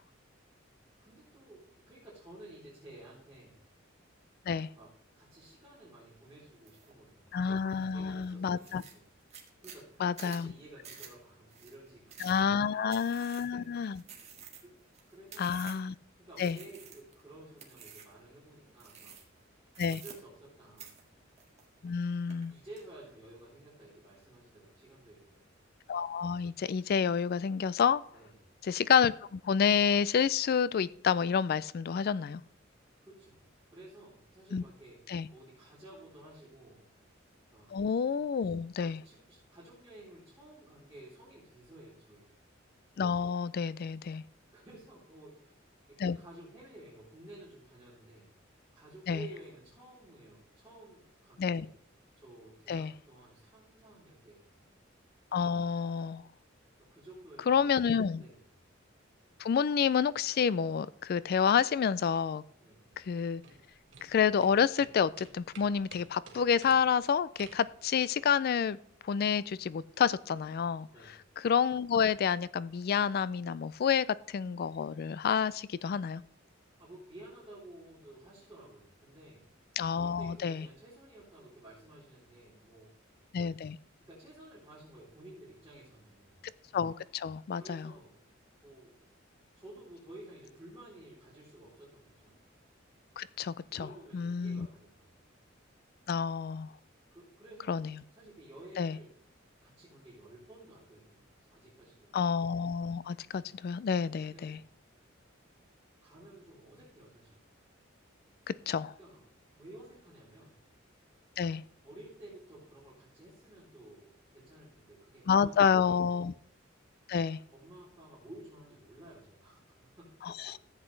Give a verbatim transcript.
근데 또 그러니까 저는 이제 제 애한테 네. 뭔가 같이 시간을 많이 보내주고 싶었거든요. 그래서 제가 아 먼저 맞아. 소개했어요. 그러니까 그래서 맞아요. 이해가 되더라고요. 에너지가 아. 그 그래서 아 그러니까 네. 왜 그 그러셨냐고 이제 말을 해 보니까 막 네. "어쩔 수 없었다." 음. "이제서야 좀 여유가 생겼다." 이렇게 말씀하시더라고요, 시간 배분이. 어 이제 이제 여유가 생겨서 네네. 이제 "시간을 좀 보내실 수도 있다." 뭐 이런 말씀도 하셨나요? 그쵸. 그래서 사실 음 막 이렇게 네. 어디 가자고도 하시고 막 어 네. 같이 시 가족 여행을 처음 간 게 성인 돼서예요, 저희. 어 네네네. 그래서 또 이렇게 네. 가족 해외여행 뭐 국내는 좀 다녔는데 가족 네. 해외여행은 처음이에요. 처음 간 네. 게 저 네. 중학교 한 삼사 학년 때였거든요. 어. 그러니까 그 정도였는데 그러면은 네네. 부모님은 혹시 뭐 그 대화하시면서 네. 그 그래도 어렸을 때 어쨌든 부모님이 되게 바쁘게 살아서 이렇게 같이 시간을 보내주지 못하셨잖아요. 네. 그런 거에 대한 약간 미안함이나 뭐 후회 같은 거를 하시기도 하나요? 아 뭐 미안하다고도 하시더라고요. 근데 아 근데 그냥 네. "최선이었다."고 이렇게 말씀하시는데 뭐 네네. 그러니까 최선을 다하신 거예요, 본인들 입장에서는. 그쵸, 그쵸. 맞아요. 그래서 뭐 저도 뭐 더 이상 이제 불만을 가질 수가 없었던 거죠. 그쵸, 그런 그쵸. 부분에서 이해가 음. 가니까. 어. 그 그래서 그러네요. 사실 그 네. 여행을 같이 간 게 열 번도 안 되는 것 같아요, 아직까지도. 어 아직까지도요? 네네네. 네. 가면은 좀 어색해요, 사실. 그쵸. 그러니까 왜 어색하냐면 네. 어릴 때부터 그런 걸 같이 했으면 또 괜찮을 텐데 그게 아니니까 맞아요. 네. 엄마 아빠가 뭘 좋아하는지 몰라요, 제가.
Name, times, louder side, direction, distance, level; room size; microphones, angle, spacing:
voice 1, 1.0-3.6 4.7-4.9 5.1-8.7 8.9-9.0 9.6-12.2 12.5-12.6 13.1-14.0 14.6-14.8 15.1-15.6 16.2-19.2 19.9-20.9 22.5-25.5 28.1-28.5 33.0-33.4 33.7-35.0 35.3-36.9 37.5-37.7 38.8-42.4 44.5-45.5 45.9-48.3 48.7-51.7 52.2-54.7 56.8-57.7 58.2-58.4 62.6-62.9 70.9-71.2 76.8-79.5 80.0-82.9 84.0-86.4 87.6-88.2 88.6-88.9 89.5-92.4 93.7-95.1 97.1-97.8 98.1-99.1 99.6-102.2 104.0-104.7 106.0-107.4 108.9-109.2 109.5-110.6 111.8-116.3 117.5-120.2, right 1 dB, 15° right, 3.5 m, -53 dB
pencil sharpener, 6.7-6.9 7.4-7.8 8.2-8.3 8.6-16.0 16.4-17.2 17.6-18.2 18.8-19.4 19.7-20.5 20.8-22.0 22.3-22.8, right 7 dB, 35° right, 1.9 m, -50 dB
voice 2, 7.3-8.8 10.0-10.5 12.2-14.0 15.4-15.9 16.4-16.6 19.8-20.0 21.8-22.5 25.9-28.0 28.6-32.4 34.5-34.6 35.1-35.3 37.7-39.0 43.0-44.2 46.0-46.2 49.1-49.2 51.4-51.7 52.7-52.9 55.3-56.2 57.5-58.2 59.4-62.4 63.0-63.4 64.0-68.8 69.0-70.9 71.4-76.2 79.8-80.6 83.3-83.8 86.7-87.8 93.2-93.9 94.1-94.7 96.1-96.7 97.7-98.0 98.8-99.0 102.1-104.6 108.5-108.9 111.4-111.6 115.3-116.3 117.1-117.4 120.2-120.6, left 7 dB, 50° left, 0.3 m, -29 dB
sound 1, 62.9-68.2, right 4 dB, 70° right, 1.7 m, -55 dB
14.0 x 8.2 x 3.2 m
head